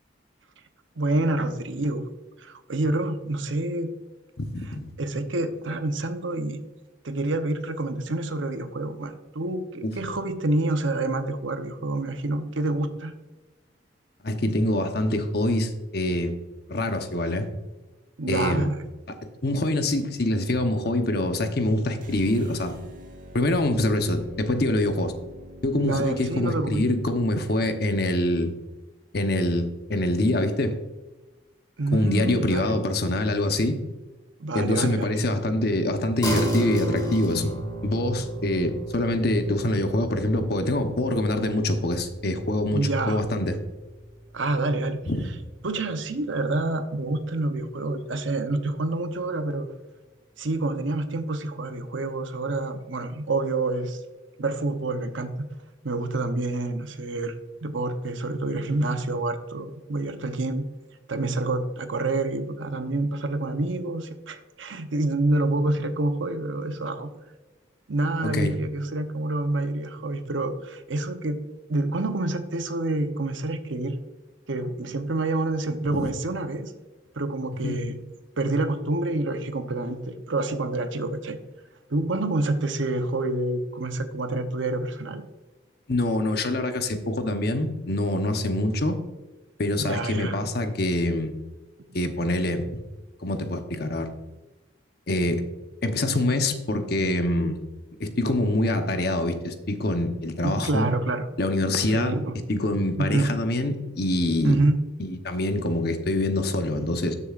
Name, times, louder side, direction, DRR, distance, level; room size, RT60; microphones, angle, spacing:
voice 1, 1.0-2.1 2.4-3.9 4.7-6.6 7.0-13.1 18.2-18.9 25.8-26.9 31.8-32.8 34.4-35.1 42.7-43.2 44.3-45.0 45.6-49.7 50.4-54.0 54.4-55.5 55.8-57.3 57.6-60.7 61.1-67.1 67.9-71.4 71.7-74.0 74.5-76.7 77.1-78.0 78.4-81.4 81.9-85.3 89.8-90.4 100.4-101.3 101.9-102.4 103.0-103.3 104.4-104.8, right 2 dB, 75° right, 8 dB, 0.8 m, -27 dB
voice 2, 4.4-4.9 9.8-9.9 14.2-16.3 16.7-17.5 18.3-18.7 19.4-22.7 23.3-25.1 25.6-28.5 29.1-30.7 31.9-33.8 34.5-37.5 37.8-43.6 45.1-45.2 68.2-68.5 76.0-76.1 77.6-77.8 85.9-89.0 89.6-91.3 91.9-92.8 93.2-94.1 95.1-95.4 95.8-97.6 98.0-100.9 101.4-102.2 102.5-104.6 105.0-107.1, left 1 dB, 55° left, 6 dB, 0.9 m, -25 dB
sound 1, 22.0-28.2, left 1 dB, 45° right, 1.2 m, -46 dB
sound 2, 36.2-46.0, equal, 20° left, 1.8 m, -34 dB
13.0 x 6.8 x 2.5 m, 1.2 s
head